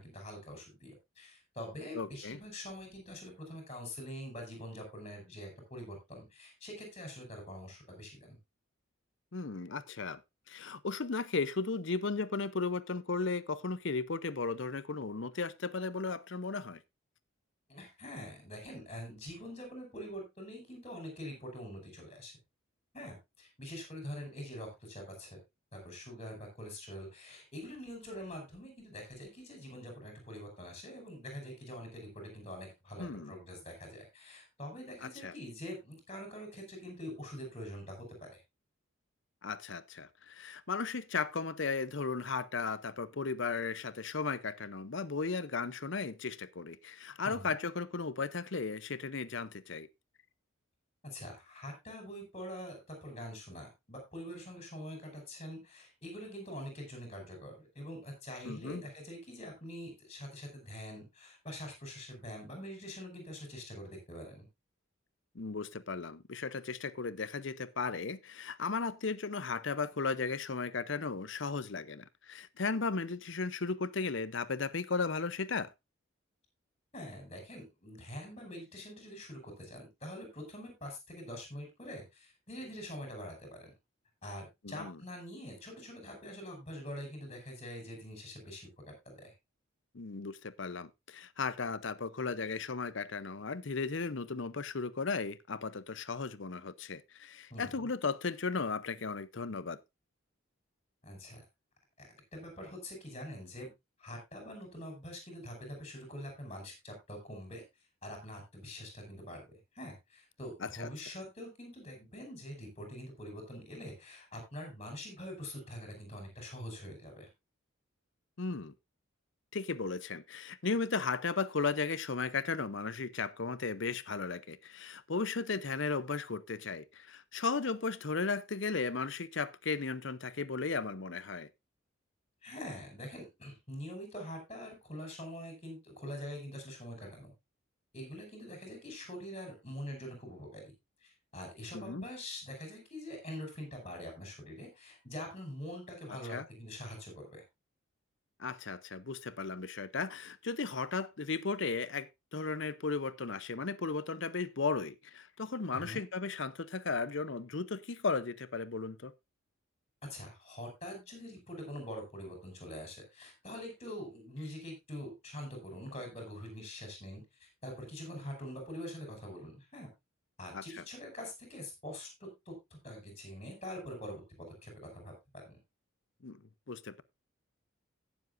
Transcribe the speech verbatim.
একটা হালকা ওষুধ দিয়ে। তবে ওকে। বেশিরভাগ সময় কিন্তু আসলে প্রথম এ কাউন্সেলিং বা জীবনযাপনের যে একটা পরিবর্তন, সেক্ষেত্রে আসলে তারা পরামর্শটা বেশি দেন। হুম, আচ্ছা। ওষুধ না খেয়ে শুধু জীবনযাপনের পরিবর্তন করলে কখনো কি রিপোর্টে বড় ধরনের কোনো উন্নতি আসতে পারে বলে আপনার মনে হয়? হ্যাঁ, দেখেন অ্যা জীবনযাপনের পরিবর্তনেই কিন্তু অনেকের রিপোর্টে উন্নতি চলে আসে। হ্যাঁ? বিশেষ করে ধরেন এই যে রক্তচাপ আছে, তারপর সুগার বা কোলেস্টেরল এগুলো নিয়ন্ত্রণের মাধ্যমে কিন্তু দেখা যায় কি যে জীবনযাপনে একটা পরিবর্তন আসে এবং দেখা যায় কি যে অনেকের রিপোর্টে কিন্তু অনেক ভালো হুম, একটা প্রোগ্রেস দেখা যায়। তবে দেখা যায় আচ্ছা, কি যে উম কারো, কারো ক্ষেত্রে কিন্তু এই ওষুধের প্রয়োজনটা হতে পারে। আচ্ছা, আচ্ছা। মানসিক চাপ কমাতে ধরুন হাঁটা, তারপর পরিবারের সাথে সময় কাটানো বা বই আর গান শোনাই চেষ্টা করি। আরো হুম, হুম। কার্যকর কোনো উপায় থাকলে সেটা নিয়ে জানতে চাই। আচ্ছা, হাঁটা, বই পড়া, তারপর গান শোনা বা পরিবারের সঙ্গে সময় কাটাচ্ছেন, এগুলো কিন্তু অনেকের জন্য কার্যকর এবং আ হুম, চাইলে হুম। দেখা যায় কি যে আপনি সাথে, সাথে ধ্যান বা শ্বাস-প্রশ্বাসের ব্যায়াম বা মেডিটেশন ও কিন্তু আসলে চেষ্টা করে দেখতে পারেন। বুঝতে পারলাম। বিষয়টা চেষ্টা করে দেখা যেতে পারে। আমার আত্মীয়ের জন্য হাঁটা বা খোলা জায়গায় সময় কাটানো সহজ লাগে না। ধ্যান বা মেডিটেশন শুরু করতে গেলে ধাপে, ধাপেই করা ভালো সেটা? হ্যাঁ, দেখেন ধ্যান বা মেডিটেশনটা যদি শুরু করতে চান, তাহলে প্রথম এ পাঁচ থেকে দশ মিনিট করে ধীরে, ধীরে সময়টা বাড়াতে পারেন। আর চাপ হুম, না নিয়ে ছোট, ছোট ধাপে আসলে অভ্যাস গড়াই কিন্তু দেখা যায় যে দিন শেষে বেশি উপকারটা দেয়। হুম, বুঝতে পারলাম। হাঁটা, তারপর খোলা জায়গায় সময় কাটানো আর ধীরে, ধীরে নতুন অভ্যাস শুরু করাই আপাতত সহজ মনে হচ্ছে। হুম, হুম। এতগুলো তথ্যের জন্য আপনাকে অনেক ধন্যবাদ। আচ্ছা। আরেকটা ব্যাপার হচ্ছে কি জানেন? যে হাঁটা বা নতুন অভ্যাস কিন্তু ধাপে, ধাপে শুরু করলে আপনার মানসিক চাপটাও কমবে। আর আপনার আত্মবিশ্বাসটাও কিন্তু বাড়বে। হ্যাঁ? তো আচ্ছা, আচ্ছা। ভবিষ্যতেও কিন্তু দেখবেন যে রিপোর্টে কিন্তু পরিবর্তন এলে আপনার মানসিকভাবে প্রস্তুত থাকাটা কিন্তু অনেকটা সহজ হয়ে যাবে। হুম, ঠিকই বলেছেন। নিয়মিত হাঁটা বা খোলা জায়গায় সময় কাটানো মানসিক চাপ কমাতে বেশ ভালো লাগে। ভবিষ্যতে ধ্যানের অভ্যাস করতে চাই। সহজ অভ্যাস ধরে রাখতে গেলে মানসিক চাপকে নিয়ন্ত্রণ থাকে বলেই আমার মনে হয়। হ্যাঁ, দেখেন নিয়মিত হাঁটা আর খোলা সময়ে কিন্তু খোলা জায়গায় কিন্তু আসলে সময় কাটানো। এগুলা কিন্তু দেখা যায় কি শরীর আর মনের জন্য খুব উপকারী। আর এসব হুম, অভ্যাস দেখা যায় কি যে এন্ডোরফিনটা বাড়ে আপনার শরীরে, যা আপনার মনটাকে ভালো আচ্ছা। রাখতে কিন্তু সাহায্য করবে। আচ্ছা, আচ্ছা, বুঝতে পারলাম বিষয়টা। যদি হঠাৎ রিপোর্টে এক ধরনের পরিবর্তন আসে, মানে পরিবর্তনটা বেশ বড়ই, তখন হু, হু। মানসিকভাবে শান্ত থাকার জন্য দ্রুত কি করা যেতে পারে বলুন তো? আচ্ছা, হঠাৎ যদি রিপোর্টে কোনো বড় পরিবর্তন চলে আসে, তাহলে একটু নিজেকে একটু শান্ত করুন। কয়েকবার গভীর নিঃশ্বাস নিন। তারপর কিছুক্ষণ হাঁটুন বা পরিবারের সাথে কথা বলুন। হ্যাঁ? আর আচ্ছা, চিকিৎসকের কাছ থেকে স্পষ্ট তথ্যটা আগে জেনে তারপরে পরবর্তী পদক্ষেপের কথা ভাবতে পারেন। হুম, বুঝতে পারলাম।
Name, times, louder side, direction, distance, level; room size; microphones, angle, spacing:
voice 1, 0.0-8.4 17.7-22.3 22.9-25.4 25.7-38.3 47.2-47.5 51.0-64.5 76.9-83.7 84.2-89.3 97.5-97.8 101.0-101.4 102.0-103.7 104.0-107.6 108.0-117.3 132.4-137.3 137.9-140.7 141.0-147.4 155.7-156.0 160.1-169.9 170.4-172.5 172.8-175.1 175.4-175.6, equal, 30° left, 5.4 m, -45 dB
voice 2, 1.9-2.4 9.3-10.2 10.5-16.8 33.0-33.3 35.0-35.3 39.4-49.9 58.4-58.8 65.3-75.7 84.6-85.0 89.9-99.8 110.6-110.9 118.4-118.7 119.5-131.5 141.7-142.1 146.3-146.5 148.4-159.1 170.5-170.6 176.2-176.4 176.7-177.0, left 4 dB, 65° left, 0.7 m, -35 dB
17.5 x 7.3 x 2.6 m
head